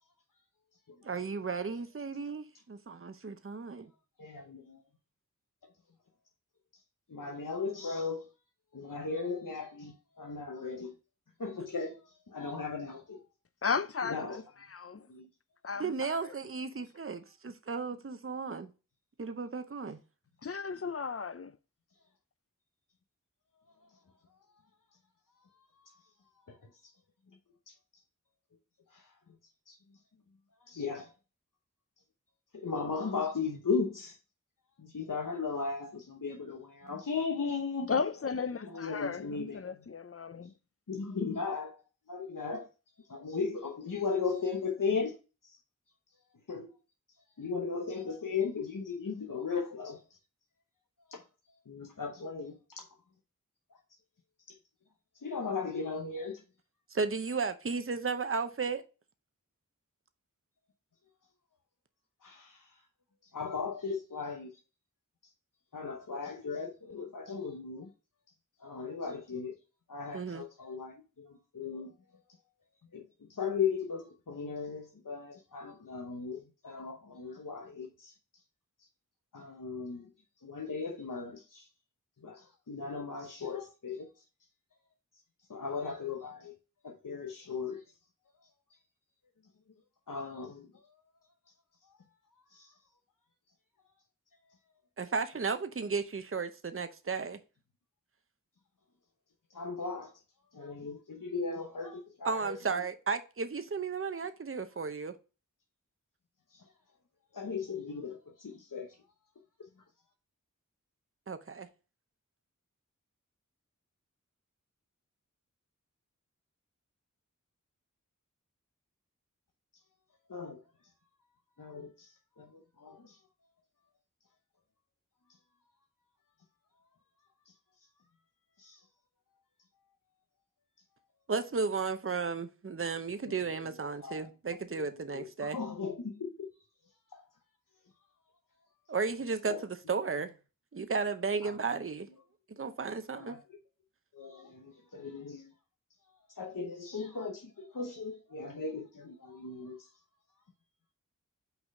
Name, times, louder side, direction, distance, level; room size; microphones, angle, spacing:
voice 1, 1.0-3.9 15.8-18.7 19.2-20.0 56.9-58.8 70.1-70.4 95.0-97.4 102.2-105.2 111.3-111.7 131.3-135.6 138.9-140.3 140.7-142.1 142.6-143.3, right 5 dB, 40° right, 0.7 m, -34 dB
voice 2, 4.2-4.8 7.1-8.3 8.7-10.9 11.4-13.2 14.0-14.4 15.1-15.3 25.9-26.0 26.5-26.6 28.9-29.1 29.7-29.8 30.7-31.1 32.5-34.2 34.8-37.9 38.6-39.8 40.9-41.8 42.1-42.7 43.1-45.2 45.4-45.6 46.5-46.7 47.4-50.0 51.1-51.2 51.7-52.8 55.2-56.4 62.2-62.8 63.3-64.5 65.7-67.9 68.6-69.5 69.9-71.9 72.9-78.1 79.3-80.1 80.4-81.7 82.2-84.1 85.5-86.5 86.8-87.8 90.1-90.7 92.5-92.7 99.5-100.1 100.5-102.6 106.5-106.6 107.3-108.9 109.6-109.7 120.3-120.6 121.6-123.2 128.6-128.8 133.2-133.4 134.0-134.3 134.7-134.8 135.1-136.5 137.1-137.2 139.4-139.6 141.4-141.6 143.1-143.4 144.1-145.5 146.3-149.9, left 5 dB, 75° left, 0.9 m, -37 dB
voice 3, 13.6-14.4 14.7-15.0 15.6-16.1 20.4-21.5 37.9-40.5, left 5 dB, 45° left, 0.6 m, -34 dB
5.8 x 4.1 x 5.2 m
wide cardioid pair, 45°, 33 cm